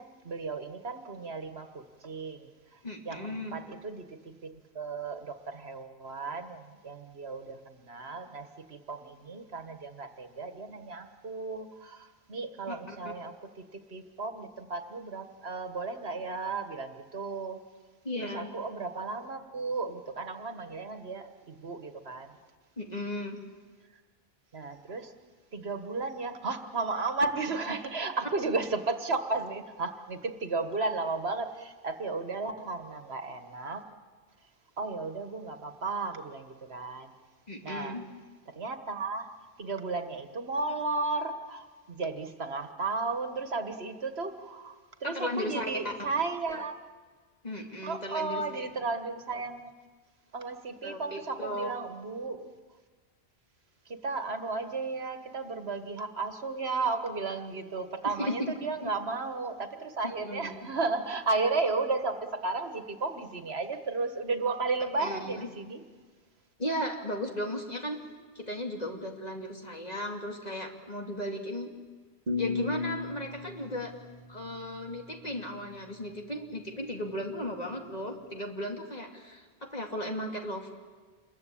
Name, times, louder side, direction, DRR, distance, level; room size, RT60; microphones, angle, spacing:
voice 1, 0.0-2.8 3.1-17.6 18.2-22.4 24.5-25.1 25.5-33.8 34.8-37.1 37.6-38.0 38.6-46.8 47.8-49.7 50.3-52.5 53.9-65.8, right 3 dB, 75° right, 8 dB, 1.8 m, -34 dB
voice 2, 2.8-3.6 12.7-13.0 18.0-18.5 22.8-23.4 37.5-38.0 45.0-45.7 47.4-48.7 50.8-51.7 58.2-58.5 58.8-58.9 60.0-60.6 65.0-65.5 66.6-68.0 68.3-71.7 72.4-73.9 74.3-80.7, left 1 dB, 40° left, 1 dB, 2.7 m, -36 dB
sound 1, 72.3-75.2, left 3 dB, 40° right, 1.7 m, -35 dB
28.0 x 22.0 x 8.6 m, 1.4 s
omnidirectional pair, 1.1 m